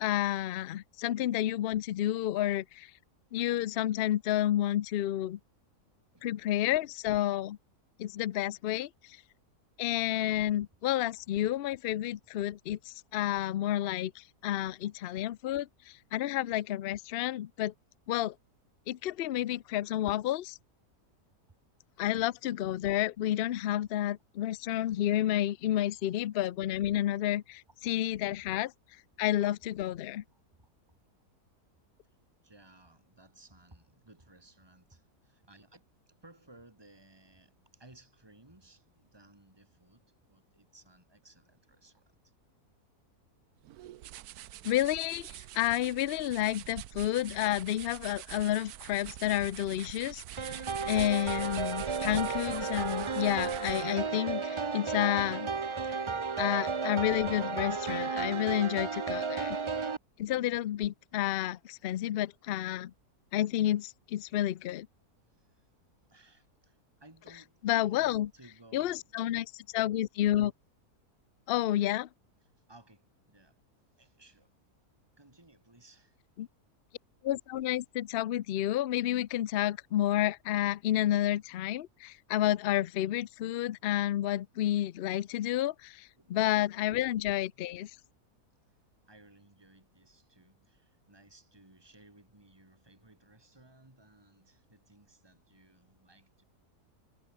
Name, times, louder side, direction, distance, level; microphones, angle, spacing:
voice 1, 0.0-2.9 3.3-5.4 6.2-7.6 8.0-9.2 9.8-17.7 18.1-18.3 18.9-20.6 22.0-28.7 29.2-30.2 44.6-50.6 50.9-55.5 55.9-56.0 56.4-59.6 60.2-62.9 63.3-64.9 67.6-68.3 68.7-70.5 71.5-72.1 76.4-76.5 77.2-87.9, left 13 dB, 90° left, 0.5 m, -30 dB
voice 2, 30.3-30.7 32.0-32.2 32.4-42.3 65.2-65.7 66.1-69.1 72.4-73.6 74.0-74.5 75.2-76.2 86.2-86.3 88.7-96.4, right 2 dB, 15° right, 3.5 m, -60 dB
sound 1, 43.6-54.0, right 13 dB, 75° right, 1.2 m, -45 dB
sound 2, 50.4-60.0, right 5 dB, 40° right, 0.4 m, -33 dB
omnidirectional pair, 1.7 m